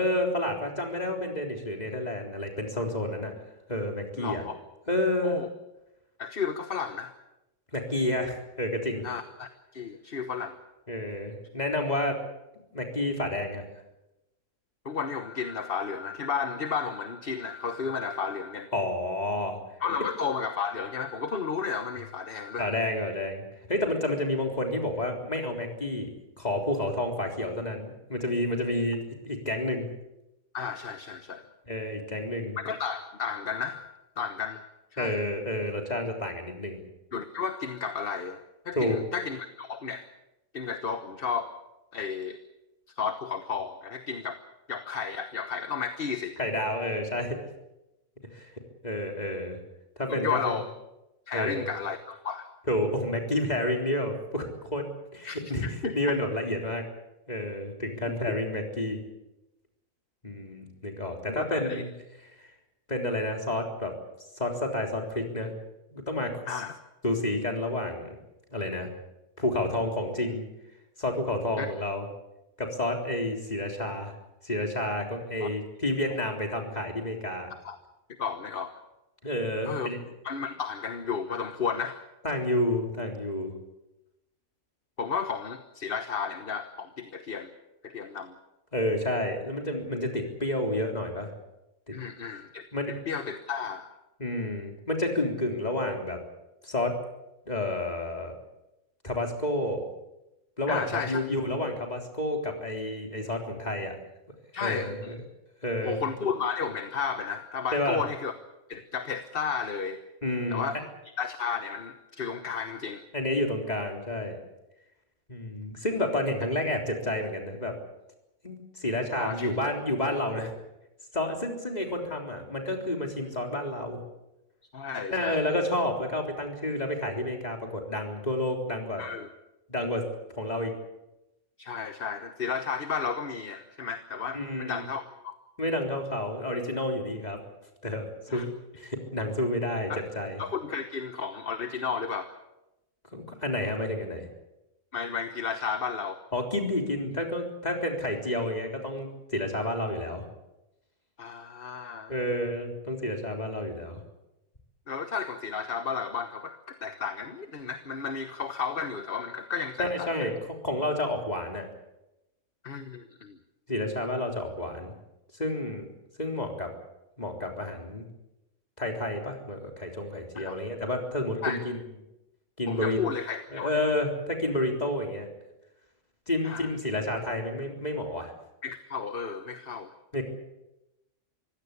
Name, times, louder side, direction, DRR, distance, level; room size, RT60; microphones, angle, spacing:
voice 1, 0.0-3.3 3.7-4.4 4.9-5.4 7.7-9.0 10.9-12.2 12.7-13.7 18.7-19.6 22.6-26.1 26.4-29.9 31.7-32.6 35.0-36.8 38.8-39.0 46.4-47.4 48.3-48.5 48.8-49.6 50.0-50.6 51.3-51.7 52.7-54.9 55.1-55.6 55.9-56.9 57.3-59.0 60.2-61.9 62.9-63.9 64.3-65.5 65.9-66.6 67.0-68.2 68.5-68.9 69.4-70.5 71.0-72.1 72.6-74.1 74.4-77.5 79.2-80.0 82.2-83.5 88.7-91.3 91.9-92.0 92.7-93.0 94.2-96.2 96.6-97.0 97.5-98.3 99.0-99.9 100.6-104.0 104.6-105.1 105.6-106.0 107.7-108.0 110.2-110.7 113.1-114.4 115.3-117.8 118.4-120.5 121.1-124.0 125.1-129.0 129.7-130.1 130.4-130.7 134.3-134.8 135.6-137.4 137.8-138.4 138.7-140.4 143.1-144.3 146.3-150.2 152.1-154.0 159.8-161.7 163.7-164.9 165.4-165.9 166.2-166.7 167.2-168.0 168.8-171.8 172.6-173.0 173.5-175.3 176.3-178.3 180.1-180.2, left 1 dB, 30° left, 2 dB, 3.8 m, -30 dB
voice 2, 4.2-4.6 5.2-5.5 6.2-7.1 9.0-10.6 14.8-18.7 19.8-22.8 30.5-31.4 32.6-34.6 34.9-35.2 37.1-40.0 40.5-41.5 41.9-42.4 43.0-44.4 44.7-46.3 50.1-50.6 51.3-52.5 55.2-55.9 61.3-61.8 66.5-66.8 71.6-71.7 75.4-75.5 77.6-77.8 78.2-78.7 79.6-79.9 80.2-82.0 85.0-87.5 87.8-88.4 91.9-93.9 100.7-101.2 104.5-105.2 105.8-108.3 108.7-110.0 110.5-110.8 111.2-113.0 119.2-119.5 124.7-125.4 129.0-129.3 131.6-135.3 138.3-138.4 139.9-140.0 140.4-142.3 144.9-146.2 151.2-152.2 154.9-160.3 162.6-163.4 170.3-170.6 171.4-171.6 172.7-173.8 176.4-176.7 178.6-179.9, left 6 dB, 45° left, 9 dB, 1.3 m, -33 dB
24.5 x 16.5 x 8.4 m, 0.94 s
omnidirectional pair, 1.4 m